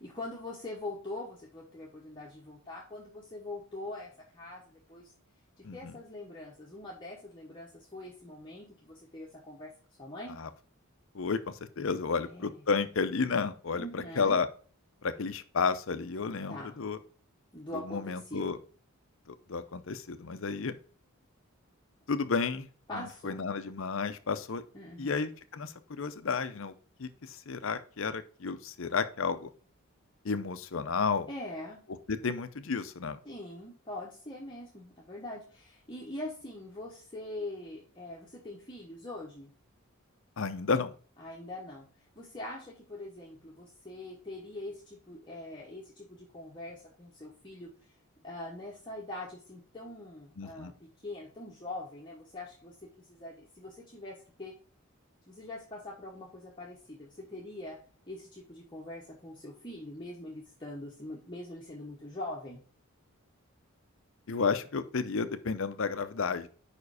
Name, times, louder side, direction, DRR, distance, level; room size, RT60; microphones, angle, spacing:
voice 1, 0.0-5.1 5.6-9.7 10.0-10.4 12.2-12.5 13.7-14.4 16.5-16.7 17.5-18.5 22.9-23.4 24.7-25.2 31.3-31.8 33.2-39.5 41.2-41.9 42.2-47.7 48.2-52.7 53.1-54.5 55.3-57.8 58.1-62.6, left 1 dB, 20° left, -4 dB, 1.1 m, -43 dB
voice 2, 5.6-6.0 10.4-10.5 11.1-14.5 15.0-17.0 17.9-18.6 19.3-20.7 22.1-22.7 22.9-24.6 25.0-26.7 27.0-29.5 30.2-31.3 32.1-33.2 40.4-40.9 50.4-50.7 64.3-66.5, left 5 dB, 60° left, 11 dB, 0.6 m, -32 dB
5.2 x 4.9 x 4.8 m, 0.41 s
head